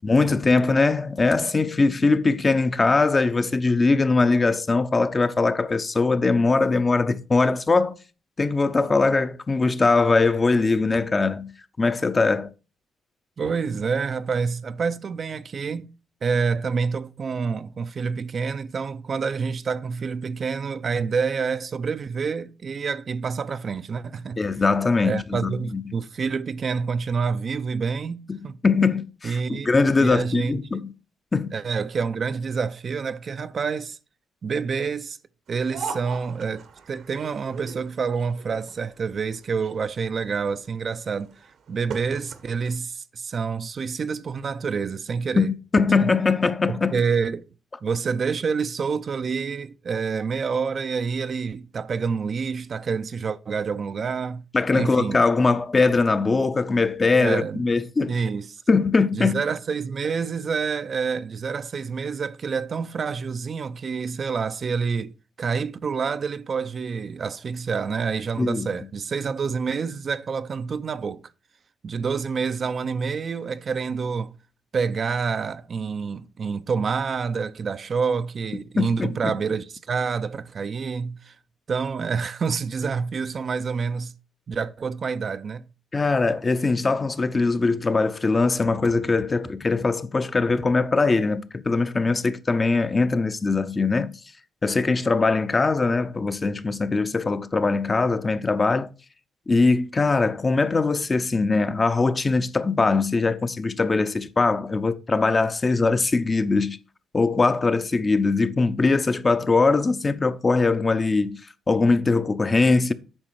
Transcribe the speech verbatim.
Muito tempo, né? É assim, fi- filho pequeno em casa, aí você desliga numa ligação, fala que vai falar com a pessoa, demora, demora, demora. Você fala, "Ó, tem que voltar a falar com o Gustavo, aí eu vou e ligo, né, cara? Como é que você tá? Pois é, rapaz. Rapaz, estou bem aqui. É, também estou com, com filho pequeno, então quando a gente está com filho pequeno, a ideia é sobreviver e, e passar para frente, né? É, Exatamente, fazer exatamente. o, o filho pequeno continuar vivo e bem O e, grande e a desafio. gente, é, o que é um grande desafio, né? Porque, rapaz, bebês, eles são. É, te- tem uma, uma pessoa que falou uma frase certa vez que eu achei legal, assim, engraçado. Bebês, eles são suicidas por natureza, sem querer. Porque você deixa ele solto ali é, meia hora e aí ele tá pegando no lixo, tá querendo se jogar de algum lugar, Tá querendo colocar enfim. alguma pedra na boca, comer pedra, É, comer. isso. De zero a seis meses é, é- de zero a seis meses é porque ele é tão frágilzinho que, sei lá, se ele cair para o lado, ele pode asfixiar, né? Aí já não dá Isso. certo. De seis a doze meses é colocando tudo na boca. De doze meses a um ano e meio é querendo pegar em, em tomada, que dá choque, indo para a beira de escada para cair. Então, é, os desafios são mais ou menos de acordo com a idade, né? Cara, e assim, a gente estava falando sobre aquele sobre o trabalho freelance, é uma coisa que eu até queria falar assim, poxa, eu quero ver como é para ele, né? Porque pelo menos para mim eu sei que também entra nesse desafio, né? Eu sei que a gente trabalha em casa, né? Você, a gente começou naquele dia, você falou que trabalha em casa, eu também trabalho. E, cara, como é para você, assim, né? A rotina de trabalho, você já conseguiu estabelecer, tipo, ah, eu vou trabalhar seis horas seguidas ou quatro horas seguidas e cumprir essas quatro horas ou sempre ocorre alguma ali, alguma intercorrência?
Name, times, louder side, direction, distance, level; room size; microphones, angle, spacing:
voice 1, 0.0-8.0 8.4-11.5 11.8-12.5 24.4-25.8 28.3-28.4 28.6-30.9 31.3-31.5 45.4-47.0 54.5-58.2 58.7-59.4 68.4-68.7 78.8-79.3 85.9-94.2 94.6-98.9 99.5-106.8 107.1-111.4 111.7-112.9, left 3 dB, 30° left, 0.7 m, -21 dB
voice 2, 13.4-15.9 16.2-24.4 25.0-28.5 29.2-30.8 31.5-34.0 34.4-35.2 35.5-41.3 41.7-45.5 46.0-46.1 46.7-47.5 47.8-54.4 54.7-55.2 57.2-57.6 58.1-58.6 59.1-71.2 71.8-74.4 74.7-81.3 81.7-84.1 84.5-85.7, right 5 dB, 45° right, 0.5 m, -27 dB
sound 1, 35.5-42.8, right 6 dB, 70° right, 1.2 m, -40 dB
8.8 x 5.5 x 4.6 m
cardioid pair, 90°, 0 cm